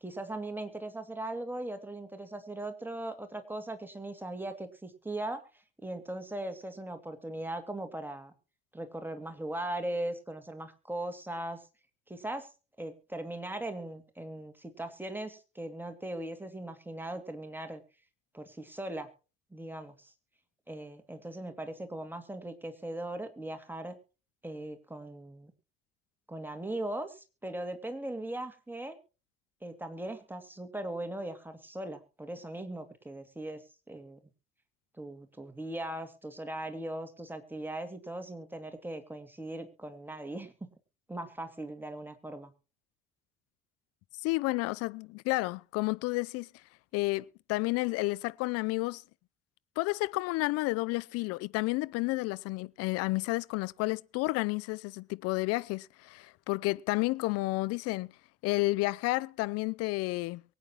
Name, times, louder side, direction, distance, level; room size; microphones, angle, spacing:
voice 1, 0.0-5.4 5.8-8.3 8.7-11.6 12.1-12.5 12.8-17.8 18.3-19.1 19.5-20.1 20.7-24.0 24.4-25.5 26.3-29.0 29.6-33.6 33.9-34.2 35.0-40.7 41.1-42.5, right 1 dB, 5° right, 2.3 m, -39 dB
voice 2, 44.2-46.5 46.9-49.0 49.8-58.1 58.4-60.4, left 22 dB, 55° left, 0.5 m, -31 dB
23.5 x 9.1 x 3.0 m
figure-of-eight pair, 55°, 30 cm